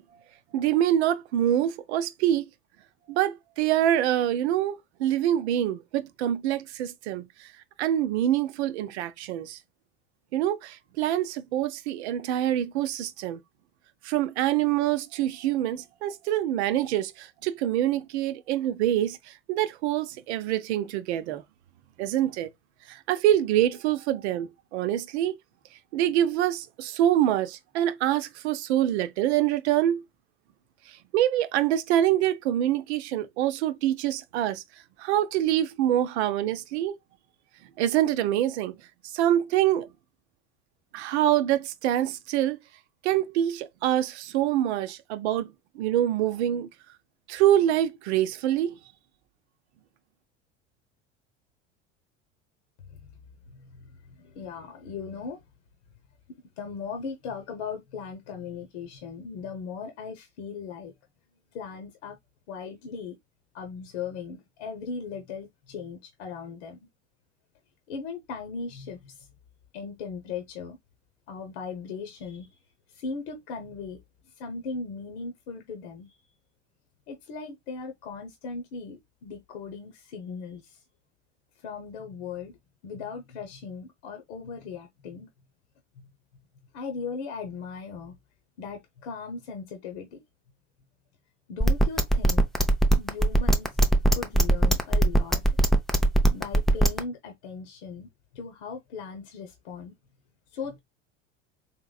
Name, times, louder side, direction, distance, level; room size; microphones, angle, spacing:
voice 1, 0.5-2.5 3.1-7.5 7.8-9.6 10.3-13.4 14.0-21.4 22.0-22.5 22.9-25.4 25.9-30.0 30.9-34.6 35.0-37.0 37.8-38.8 39.1-39.9 40.9-42.6 43.0-46.7 47.3-48.8, right 12 dB, 70° right, 0.7 m, -25 dB
voice 2, 53.5-55.4 56.6-60.9 61.5-62.2 62.5-63.1 63.5-66.9 67.9-69.3 69.7-70.8 71.3-72.6 72.9-74.0 74.4-76.2 77.1-80.8 81.6-82.6 82.8-85.3 86.7-88.2 88.6-90.2 91.5-92.4 93.0-93.8 94.1-95.4 96.3-98.1 98.3-99.9 100.5-100.8, left 5 dB, 65° left, 0.9 m, -38 dB
sound 1, 91.6-97.0, right 1 dB, ahead, 0.4 m, -19 dB
3.7 x 2.9 x 2.3 m
hypercardioid pair, 80°, 35 cm